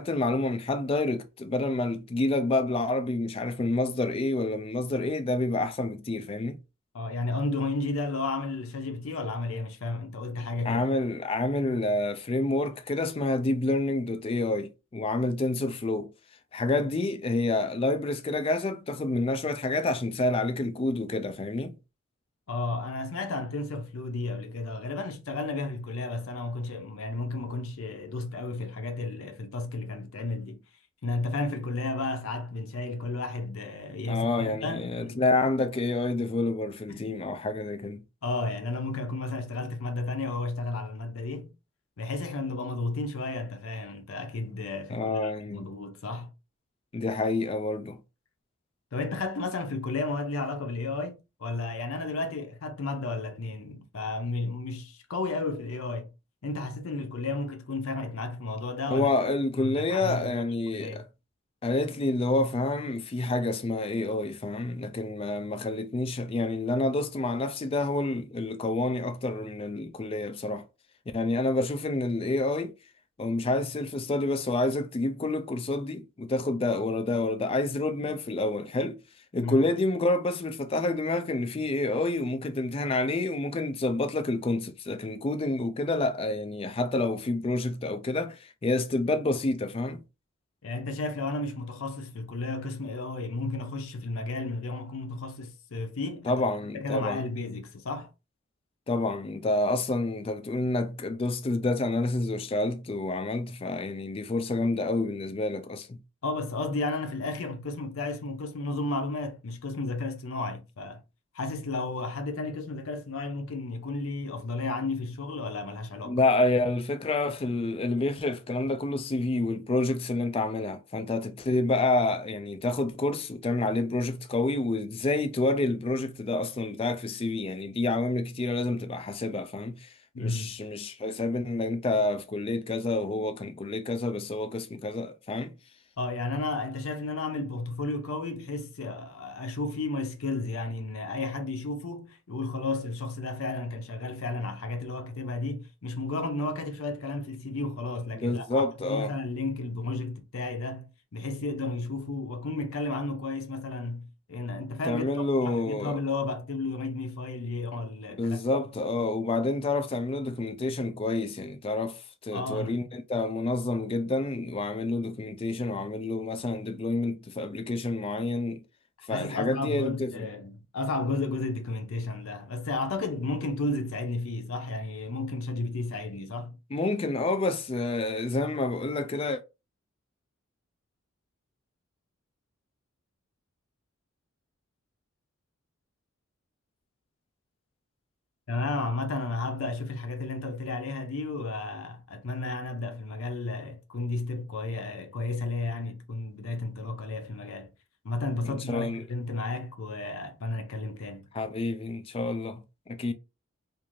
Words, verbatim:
المعلومة من حد دايركت بدل ما تجيلك بقى بالعربي مش عارف من مصدر ايه ولا من مصدر ايه، ده بيبقى احسن بكتير، فاهمني؟ اه يعني اندرو انجي ده اللي هو عامل شات جي بي تي ولا عامل ايه؟ مش فاهم، انت قلت حاجه كده. عامل عامل فريم ورك كده اسمها ديب ليرنينج دوت اي اي، وعامل تنسور فلو. الحاجات دي هي لايبرز كده جاهزة، بتاخد منها شوية حاجات عشان تسهل عليك الكود وكده، فاهمني؟ اه انا سمعت عن تنسر فلو دي قبل كده، غالبا اشتغلنا بيها في الكليه، بس انا ما كنتش يعني ممكن ما كنتش دوست قوي في الحاجات اللي في التاسك اللي كانت بتتعمل دي. احنا انت فاهم في الكليه بقى ساعات بنشيل كل واحد آه، يمسك اه ماده. يعني تلاقي عندك اي اي ديفلوبر في التيم او حاجة زي كده. اه يعني انا ممكن اكون مثلا اشتغلت في ماده تانية وهو اشتغل على الماده دي، بحيث احنا بنبقى مضغوطين شويه. انت فاهم، انت اكيد في الكليه اه نفسك يعني مضغوط صح؟ دي حقيقة برضه. طب انت خدت مثلا في الكليه مواد ليها علاقه بالاي اي ولا؟ يعني انا دلوقتي خدت ماده ولا اتنين فمش قوي قوي في الاي اي. انت حسيت ان الكليه ممكن تكون فرقت معاك في الموضوع ده ولا هو انت الكلية اتعلمت ده في يعني الكليه؟ قالت لي اللي هو فاهم في حاجة اسمها اي اي، فاهم، لكن ما ما خلتنيش يعني اللي انا دوست مع نفسي ده هو ال- اللي قواني اكتر من الكلية بصراحة. يعني انا بشوف ان الاي اي هو مش عايز سيلف ستادي بس، هو عايزك تجيب كل الكورسات دي وتاخد ده ورا ده ورا ده، عايز رود ماب في الاول حلو. الكلية امم. دي مجرد بس بتفتح لك دماغك ان في اي اي وممكن تمتحن عليه وممكن تظبط لك الكونسبتس، لكن كودنج وكده لا، يعني حتى لو في بروجكت او كده هي استبات بسيطة، فاهم. يعني انت شايف لو انا مش متخصص في الكليه قسم اي اي ممكن اخش في المجال من غير ما اكون متخصص فيه؟ انت طبعا كده معايا طبعا البيزكس صح؟ طبعا. انت اصلا انت بتقول انك دوست في داتا اناليسز واشتغلت وعملت، فيعني دي فرصة جامدة قوي بالنسبة لك اصلا. اه بس قصدي يعني انا في الاخر القسم بتاعي اسمه قسم نظم معلومات مش قسم ذكاء اصطناعي، فحاسس لو حد تاني قسم ذكاء اصطناعي ممكن يكون لي افضلية عني في الشغل ولا ملهاش علاقة؟ لا، هي الفكرة في ال- اللي بيفرق في الكلام ده كله السي في والبروجكتس اللي انت عاملها، فانت هتبتدي بقى يعني تاخد كورس وتعمل عليه بروجكت قوي، وازاي توري البروجكت ده اصلا بتاعك في السي في. يعني دي عوامل كتيرة لازم تبقى حاسبها، فاهم. امم. مش مش حساب ان انت في كلية كذا وهو كان كلية كذا بس هو قسم كذا، فاهم. اه يعني انا انت شايف ان انا اعمل بورتفوليو قوي بحيث اشوف فيه ماي سكيلز، يعني ان اي حد يشوفه يقول خلاص الشخص ده فعلا كان شغال فعلا على الحاجات اللي هو كاتبها دي، مش مجرد ان هو كاتب شوية كلام في السي في وخلاص، لكن لا احط بالظبط له مثلا اه. لينك البروجكت بتاعي ده بحيث يقدر يشوفه واكون متكلم عنه كويس مثلا. إن انت فاهم جيت تعمل هاب، له على جيت هاب اللي هو بكتب له ريد مي فايل يقرا الكلام. بالظبط اه، وبعدين تعرف تعمل له دوكيومنتيشن كويس، يعني تعرف ت- اه. توريه ان انت منظم جدا وعامل له دوكيومنتيشن وعامل له مثلا ديبلويمنت في ابلكيشن معين. حاسس فالحاجات دي اصعب هي اللي جزء بتفرق. اصعب جزء جزء الدوكيومنتيشن ده، بس اعتقد ممكن تولز تساعدني فيه صح؟ يعني ممكن شات جي بي تي يساعدني صح؟ ممكن اه، بس آه، زي ما بقول لك كده. تمام. عامة انا هبدأ اشوف الحاجات اللي انت قلت لي عليها دي، واتمنى يعني ابدأ في المجال تكون دي ستيب كوي... كويسة ليا، يعني تكون بداية انطلاقة ليا في المجال. عامة ان اتبسطت ان انا شاء الله اتكلمت معاك، واتمنى نتكلم تاني. حبيبي، ان شاء الله اكيد.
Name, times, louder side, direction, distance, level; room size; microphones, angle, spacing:
voice 1, 0.0-6.6 10.7-16.1 16.5-21.7 34.1-38.0 44.9-45.6 46.9-48.0 58.9-61.1 61.6-70.6 71.1-72.7 73.2-79.0 79.3-90.0 96.2-97.2 98.9-106.0 116.1-135.5 148.1-149.1 154.9-156.0 158.2-168.6 169.1-170.2 176.7-179.4 198.4-199.1 201.3-203.1, left 2 dB, 25° left, 0.3 m, -28 dB
voice 2, 6.9-10.8 22.5-30.6 31.0-35.2 36.9-37.1 38.2-41.5 42.0-46.3 48.9-56.1 56.4-59.1 59.6-60.4 60.7-61.0 79.4-79.6 90.6-96.3 96.7-98.1 106.2-111.0 111.3-116.2 130.1-130.6 136.0-158.4 158.9-159.1 162.3-162.8 169.0-176.6 188.5-197.7 198.0-201.2, left 3 dB, 80° left, 0.6 m, -33 dB
2.5 x 2.5 x 3.0 m
head